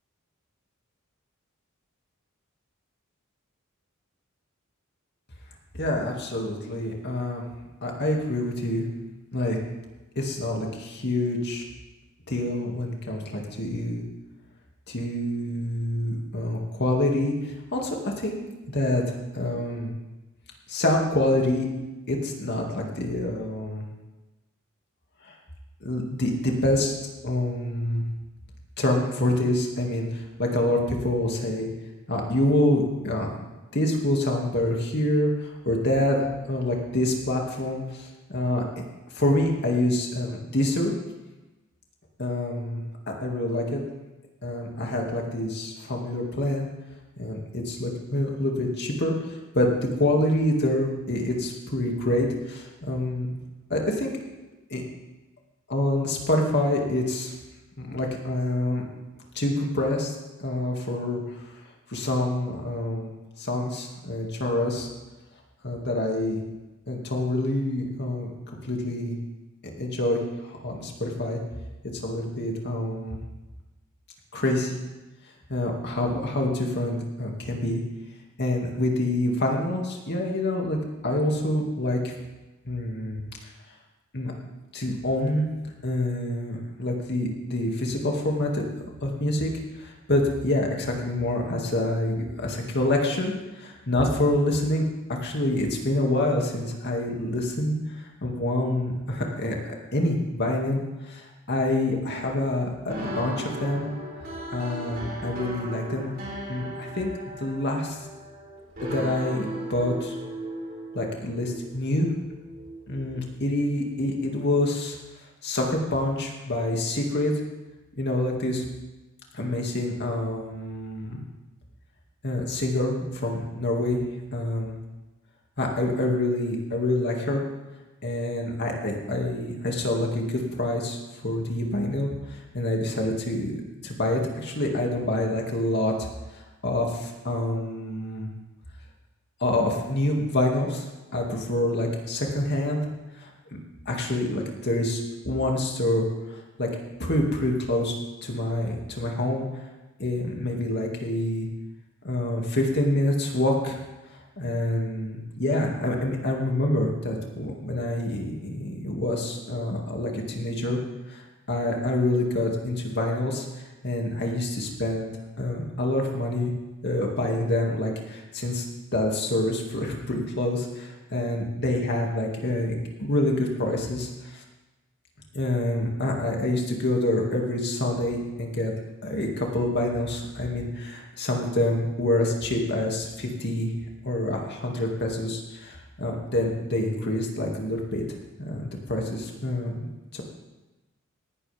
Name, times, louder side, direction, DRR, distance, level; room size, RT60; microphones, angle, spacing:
voice 1, 5.8-7.4 7.8-8.9 9.3-9.6 10.2-11.6 12.3-14.0 14.9-19.0 19.3-19.9 20.7-21.7 22.1-23.9 25.3-25.4 25.8-26.9 27.2-28.0 28.8-31.7 32.1-33.3 33.7-38.8 39.1-40.9 42.2-42.8 43.1-43.8 44.4-46.7 47.2-53.3 53.7-54.1 54.7-54.8 55.7-57.3 57.8-58.8 59.3-61.4 61.9-63.1 63.4-64.9 65.6-66.4 66.9-68.3 68.6-69.2 69.8-71.4 71.9-73.2 74.3-74.8 75.5-77.8 78.4-82.1 82.6-83.2 84.1-84.3 84.7-85.5 85.8-88.7 89.0-89.5 89.8-94.8 95.2-103.9 104.5-106.1 106.5-107.1 107.4-108.0 108.8-110.2 110.9-112.1 112.9-115.0 115.4-117.3 118.0-118.6 119.3-121.2 122.2-124.0 124.3-124.7 125.6-127.4 128.0-131.0 131.2-133.6 133.8-135.9 136.3-138.3 139.4-140.9 141.1-142.8 143.2-143.3 143.9-146.7 147.0-147.9 148.2-149.5 150.0-151.5 152.0-153.8 154.1-160.8 161.1-163.5 163.8-166.5 166.8-168.6 168.9-172.7 173.0-174.4 175.3-178.7 179.0-183.7 184.0-188.1 188.4-189.9 190.1-190.2, left 1 dB, 55° left, 0 dB, 2.4 m, -27 dB
E Minor Unicorn, 102.9-114.3, right 1 dB, 45° right, 3.8 m, -37 dB
18.0 x 11.5 x 3.6 m, 1.1 s
head